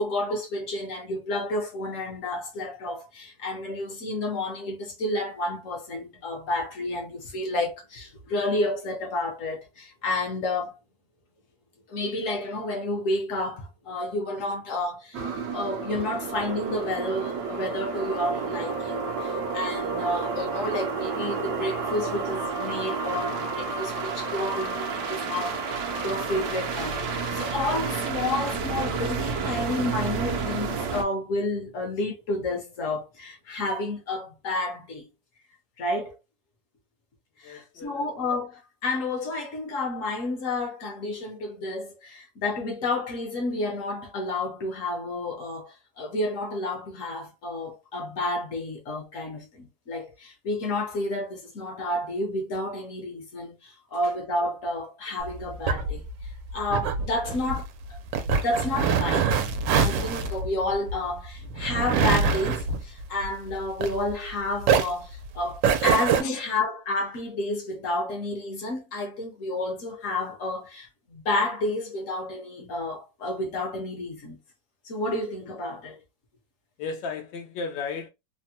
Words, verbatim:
forgot to switch in and you plugged your phone and uh, slept off, and when you see in the morning it is still at one percent uh, battery, and you feel like really upset about it. And uh, maybe, like, you know, when you wake up, uh, you were not uh, uh, you're not finding the weather weather to your liking. And uh, you know, like, maybe the breakfast which is made, or the breakfast which you are eating, it is not your favorite now. So all small small very tiny minor things uh, will uh, lead to this uh, having a bad day, right? Yes, So, yes. uh, and also I think our minds are conditioned to this, that without reason we are not allowed to have a, uh, uh, we are not allowed to have a, a bad day, uh, kind of thing. Like, we cannot say that this is not our day without any reason, or without uh, having a bad day. Uh, that's not that's not nice. I think uh, we all uh, have bad days, and uh, we all have, uh, uh, as we have happy days without any reason. I think we also have uh, bad days without any uh, uh, without any reasons. So, what do you think about it? Yes, I think you're right.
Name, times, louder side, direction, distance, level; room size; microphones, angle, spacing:
voice 1, 0.0-10.8 11.9-15.2 15.5-27.0 27.3-35.1 35.8-36.2 37.4-57.6 57.9-58.0 58.3-59.4 59.7-74.4 74.8-76.0, left 2 dB, 55° left, 1.0 m, -30 dB
sound 1, 15.1-31.0, right 4 dB, 70° right, 0.9 m, -30 dB
voice 2, 37.4-38.1 57.2-57.4 66.2-66.4 76.8-78.1, left 5 dB, 85° left, 1.3 m, -34 dB
sound 2, 55.2-64.3 64.6-66.2, right 6 dB, 85° right, 1.3 m, -25 dB
3.4 x 2.1 x 2.6 m
omnidirectional pair, 2.0 m